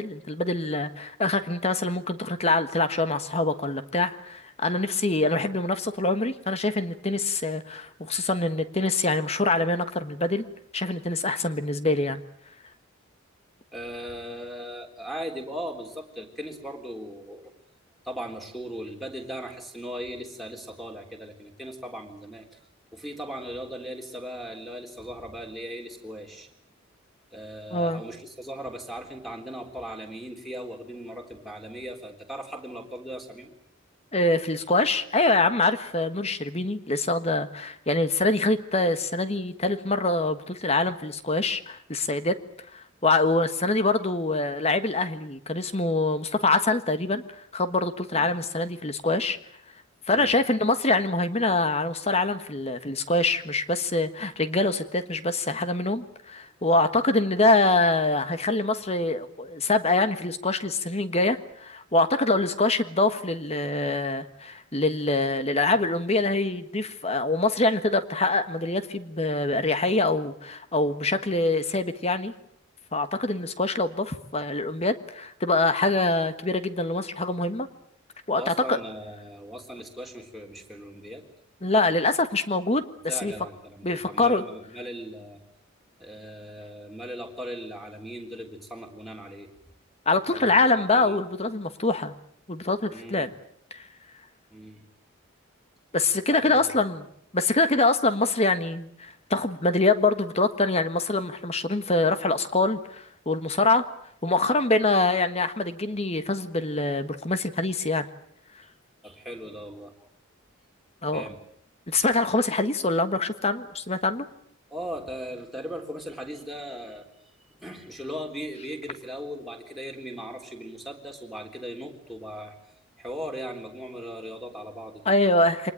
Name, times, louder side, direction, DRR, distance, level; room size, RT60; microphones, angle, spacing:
voice 1, 0.0-10.4 10.7-12.2 27.7-28.0 34.1-42.3 42.7-47.2 47.5-49.4 50.1-72.3 72.9-77.7 78.3-78.8 81.6-83.3 83.8-84.4 90.1-92.1 92.5-93.3 93.7-93.9 95.9-97.0 97.3-103.9 104.2-108.1 111.0-111.3 111.9-114.3 125.0-125.7, left 2 dB, 30° left, 11 dB, 1.4 m, -24 dB
voice 2, 13.7-17.5 18.0-22.5 22.9-26.5 27.3-33.5 48.1-48.3 50.1-50.3 78.4-81.2 83.1-85.4 86.0-89.5 90.3-90.5 90.9-91.2 92.9-93.3 94.5-94.8 96.3-96.7 108.6-108.7 109.0-109.9 111.1-111.4 114.7-117.1 117.5-122.6 123.0-125.1, equal, ahead, 3 dB, 3.7 m, -38 dB
25.0 x 20.0 x 9.1 m, 0.70 s
head